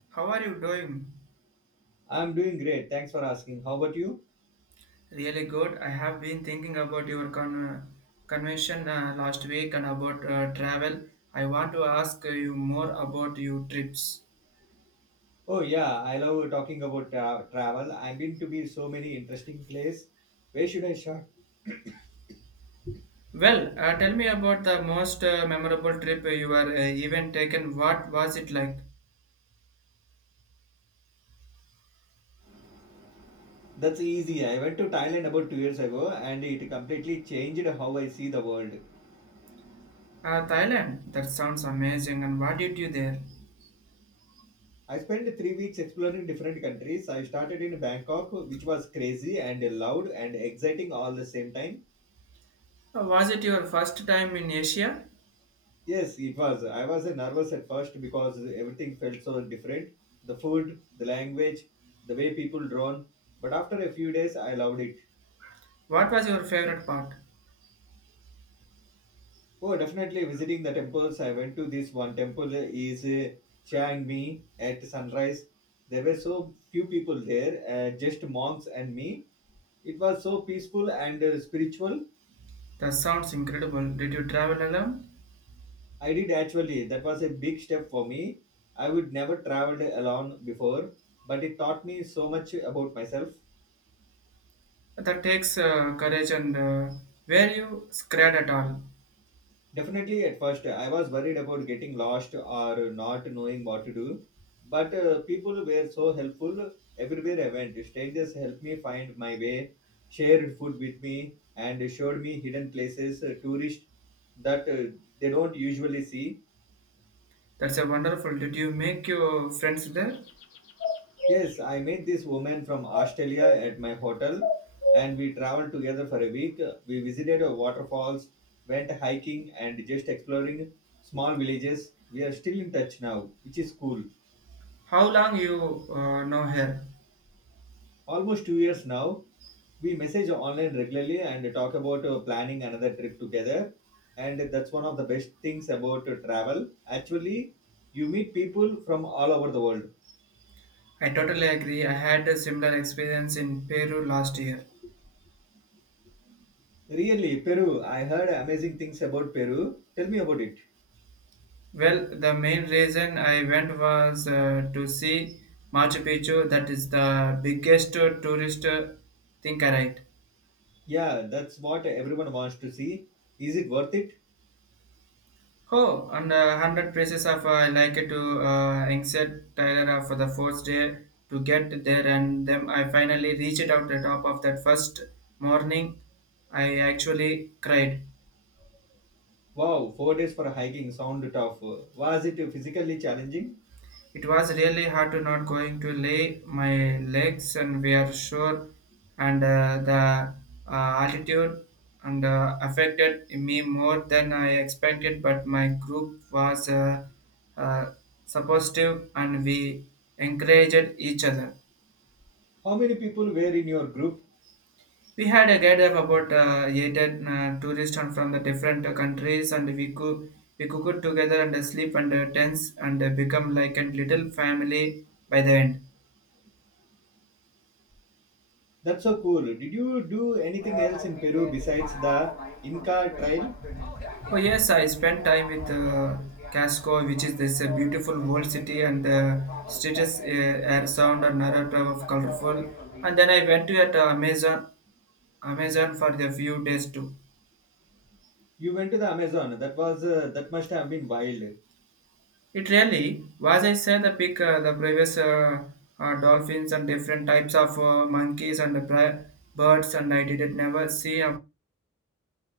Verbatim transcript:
How are you doing? I'm doing great. Thanks for asking. How about you? Really good. I have been thinking about your con- convention uh, last week and about uh, travel. I want to ask you more about your trips. Oh yeah, I love talking about tra- travel. I've been to be so many interesting places. Where should I start? Well, uh, tell me about the most uh, memorable trip you were uh, even taken. What was it like? That's easy. I went to Thailand about two years ago, and it completely changed how I see the world. Uh, Thailand. That sounds amazing. And what did you there? I spent three weeks exploring different countries. I started in Bangkok, which was crazy and loud and exciting all the same time. Uh, was it your first time in Asia? Yes, it was. I was nervous at first because everything felt so different. The food, the language, the way people drawn. But after a few days, I loved it. What was your favorite part? Oh, definitely visiting the temples. I went to this one temple is uh, Chiang Mai at sunrise. There were so few people there, uh, just monks and me. It was so peaceful and uh, spiritual. That sounds incredible. Did you travel alone? I did actually. That was a big step for me. I would never traveled alone before, but it taught me so much about myself. That takes uh, courage and uh, were you scared at all? Definitely, at first, I was worried about getting lost or not knowing what to do. But uh, people were so helpful everywhere I went. Strangers helped me find my way, shared food with me, and showed me hidden places, uh, tourists that uh, they don't usually see. That's a wonderful. Did you make your friends there? Yes, I met this woman from Australia at my hotel, and we traveled together for a week. We visited uh, waterfalls, went hiking, and just exploring small villages. We are still in touch now, which is cool. How long you uh, know her? Almost two years now. We message online regularly and talk about uh, planning another trip together. And that's one of the best things about uh, travel. Actually, you meet people from all over the world. I totally agree. I had a similar experience in Peru last year. Really, Peru. I heard amazing things about Peru. Tell me about it. Well, the main reason I went was uh, to see Machu Picchu. That is the biggest uh, tourist uh, thing, right? Yeah, that's what everyone wants to see. Is it worth it? Oh, and uh, hundred pieces of uh, I like it to uh, exit Tyler uh, for the fourth day to get there, and then I finally reached out the top of that first morning. I actually cried. Wow, four days for hiking sound tough. Was it physically challenging? It was really hard to not going to lay my legs, and we are sure, and uh, the uh, altitude and uh, affected me more than I expected. But my group was uh, uh, supportive, and we encouraged each other. How many people were in your group? We had a guide of about uh, eight uh, tourists and from the different uh, countries, and we could we cooked together and uh, sleep under tents and uh, become like a little family by the end. That's so cool. Did you do anything else in Peru besides the Inca Trail? Oh yes, I spent time with uh, Casco, which is this uh, beautiful old city, and the streets uh, air sound and narrative of colorful. And then I went to at uh, Amazon, Amazon for the few days too. You went to the Amazon. That was uh, that must have been wild. It really was. I said the pick uh, the previous uh, uh, dolphins and different types of uh, monkeys and the pri- birds, and I didn't never see a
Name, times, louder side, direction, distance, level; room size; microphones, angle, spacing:
voice 1, 0.1-1.1 5.1-7.9 8.3-11.1 11.3-14.2 23.3-28.8 40.2-43.3 52.9-55.0 65.9-67.2 82.8-85.1 95.0-97.0 97.3-98.9 117.6-120.2 134.9-136.9 151.0-154.6 161.7-165.4 165.7-169.0 169.4-170.0 175.7-181.0 181.3-185.1 185.4-186.0 186.5-188.1 194.1-198.7 199.2-200.4 200.7-201.6 202.0-207.1 207.6-207.9 208.3-209.9 210.2-211.5 215.2-220.3 220.6-225.0 225.3-225.9 234.3-242.7 243.0-244.7 245.4-247.2 252.5-255.7 256.0-259.3 259.6-261.4, right 4 dB, 60° right, 0.5 m, -25 dB
voice 2, 2.1-4.2 15.5-20.0 20.5-21.2 21.6-22.0 22.8-22.9 32.5-39.8 40.1-40.2 44.9-51.8 55.9-59.8 60.2-61.6 62.1-63.0 63.4-64.9 69.6-73.3 73.7-75.4 75.9-79.2 79.8-82.0 86.0-88.4 88.8-90.9 91.3-93.3 99.7-104.2 104.7-106.7 107.0-109.7 110.1-111.3 111.6-113.8 114.4-116.3 121.3-124.5 124.9-128.2 128.7-130.7 131.1-134.1 138.1-139.2 139.8-143.7 144.2-147.5 147.9-149.9 156.9-160.5 170.9-173.0 173.4-174.1 189.6-193.6 212.6-214.2 228.8-232.3 232.6-233.5 248.6-251.6, left 1 dB, 20° right, 0.9 m, -29 dB
sound 1, 120.8-121.4 122.9-123.6 124.4-125.1, right 1 dB, 65° left, 0.4 m, -21 dB
sound 2, 230.6-243.1, left 2 dB, 45° left, 0.8 m, -37 dB
2.5 x 2.1 x 3.8 m
head